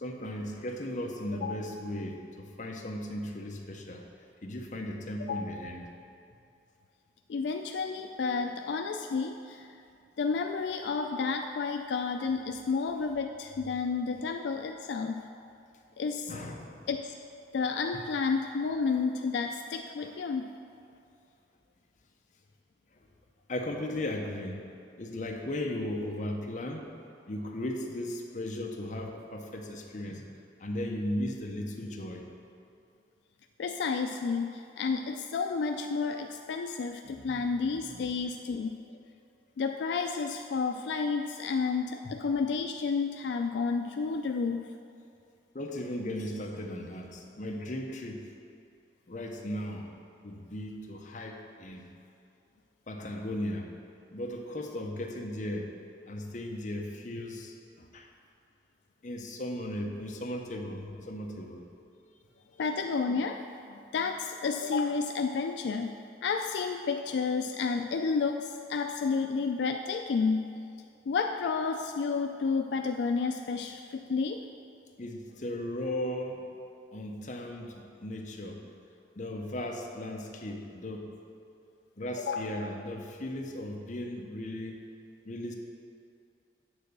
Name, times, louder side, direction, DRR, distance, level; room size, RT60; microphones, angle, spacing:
voice 1, 0.0-4.1 4.4-5.9 16.3-16.9 17.9-18.0 23.5-24.6 25.0-26.9 27.3-30.3 30.6-32.2 37.0-38.0 42.0-42.1 45.5-48.2 49.1-49.9 50.2-51.9 52.9-53.7 54.1-55.7 56.1-58.1 59.0-61.6 75.0-76.4 76.9-78.6 79.2-81.0 82.0-84.8 85.3-85.5, left 1 dB, 45° left, 1 dB, 0.7 m, -37 dB
voice 2, 7.3-9.7 10.2-15.2 16.0-16.3 16.9-17.1 17.5-20.5 33.6-38.8 39.6-44.6 62.6-65.9 66.2-70.5 71.1-74.4 82.2-82.6, left 4 dB, 75° left, 5 dB, 0.3 m, -31 dB
8.9 x 3.9 x 6.6 m, 2.5 s
head